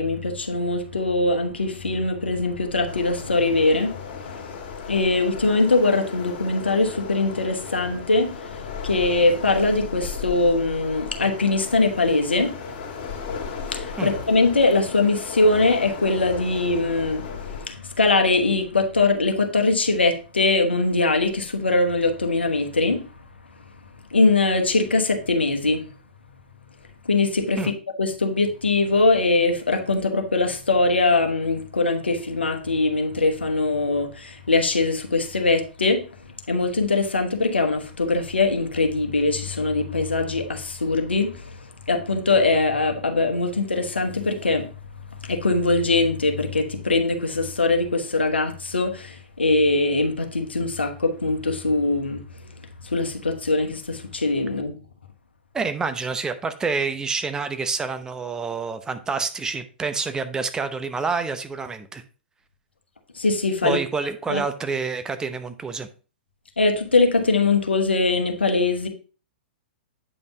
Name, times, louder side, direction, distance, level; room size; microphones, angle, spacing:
voice 1, 0.0-12.6 13.6-23.0 24.1-25.8 27.0-27.7 28.0-44.7 45.2-52.2 52.8-54.7 63.1-63.8 64.3-64.4 66.6-68.9, left 3 dB, 80° left, 1.1 m, -22 dB
Waves surf, 2.9-17.7, left 5 dB, 40° left, 1.9 m, -36 dB
voice 2, 55.5-62.0 63.6-65.9, right 4 dB, 10° right, 0.6 m, -27 dB
8.5 x 5.3 x 2.7 m
figure-of-eight pair, 110°, 6 cm